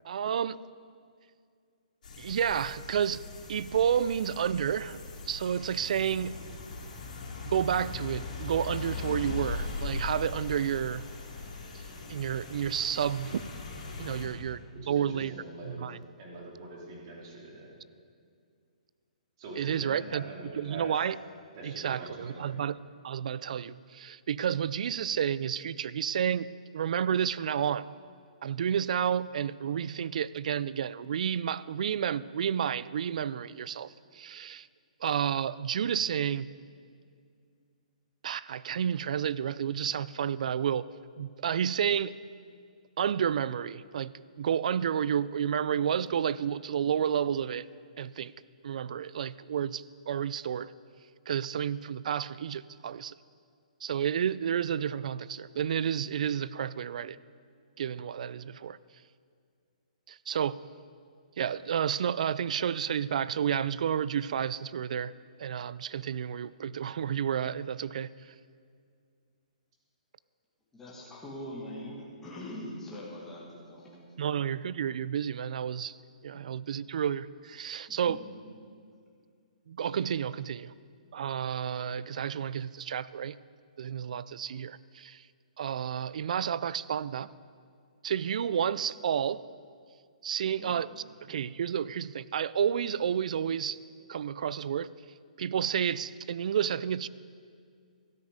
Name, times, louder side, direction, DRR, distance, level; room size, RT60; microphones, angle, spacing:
voice 1, 0.0-0.6 2.2-3.2 3.5-5.0 5.3-6.4 7.4-11.0 12.1-13.4 14.0-14.6 14.9-15.3 15.7-16.0 19.6-20.2 20.6-21.2 21.6-22.8 23.0-26.5 26.7-27.8 28.4-34.7 35.0-36.5 38.2-40.8 41.2-42.1 43.0-44.1 44.4-47.7 48.0-48.3 48.6-50.7 51.3-53.1 53.8-57.2 57.8-58.8 60.1-60.6 61.4-65.1 65.4-68.1 74.2-76.0 76.2-78.2 79.7-80.7 81.1-83.4 83.8-85.2 85.6-87.3 88.0-89.4 90.2-90.9 91.2-93.8 94.1-94.9 95.4-97.1, right 8 dB, 65° right, 18 dB, 0.3 m, -30 dB
sound 1, 2.0-14.3, left 4 dB, 70° left, 3.0 m, -40 dB
voice 2, 14.7-15.8 16.2-17.7 19.4-21.0 21.5-22.5, right 2 dB, 40° right, -3 dB, 3.1 m, -44 dB
voice 3, 70.7-74.4 76.3-76.5 77.9-78.4 90.6-90.7, left 1 dB, 10° left, -6 dB, 1.8 m, -43 dB
13.5 x 9.3 x 5.2 m, 2.2 s
hypercardioid pair, 155°, 4 cm